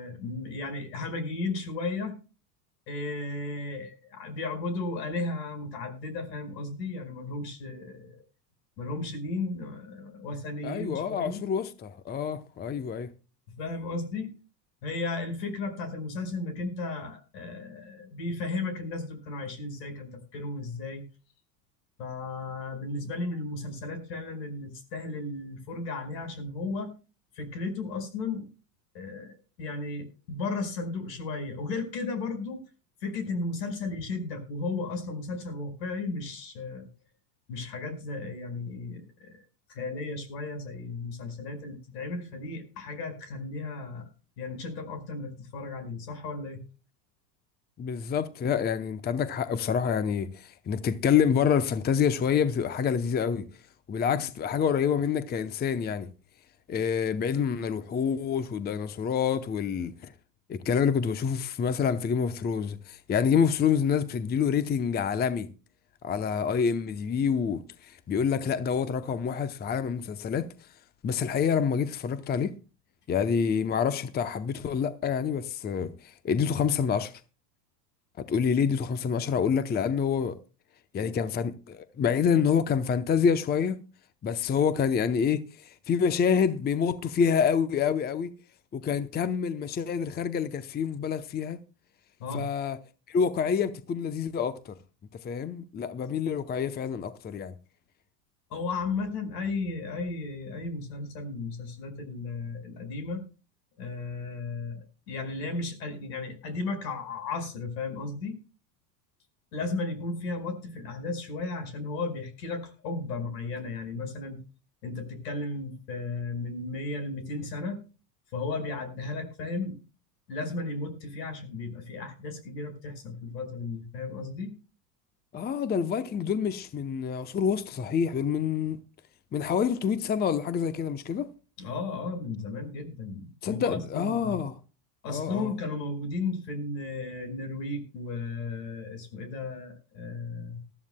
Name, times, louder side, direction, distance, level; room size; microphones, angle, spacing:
voice 1, 0.0-2.2 2.9-8.2 8.8-11.4 13.5-14.3 14.8-21.0 22.0-26.9 27.3-28.5 28.9-32.6 33.0-36.9 37.5-39.4 39.7-44.1 44.4-46.6 54.1-54.2 92.2-92.5 98.5-103.2 103.8-108.4 109.5-114.4 114.8-117.8 118.3-119.8 120.3-124.5 131.6-134.4 135.0-140.6, left 3 dB, 75° left, 4.9 m, -34 dB
voice 2, 10.6-13.1 47.8-53.5 53.9-56.1 56.7-60.1 60.5-65.5 66.0-70.7 71.0-72.5 73.1-77.2 78.2-80.4 80.9-83.8 84.2-88.3 88.7-91.6 92.3-92.8 93.1-94.7 95.1-97.5 125.3-128.8 129.3-131.3 133.4-134.6 135.1-135.5, left 7 dB, 20° left, 0.7 m, -27 dB
20.0 x 13.5 x 2.2 m
hypercardioid pair, 105°, 50 cm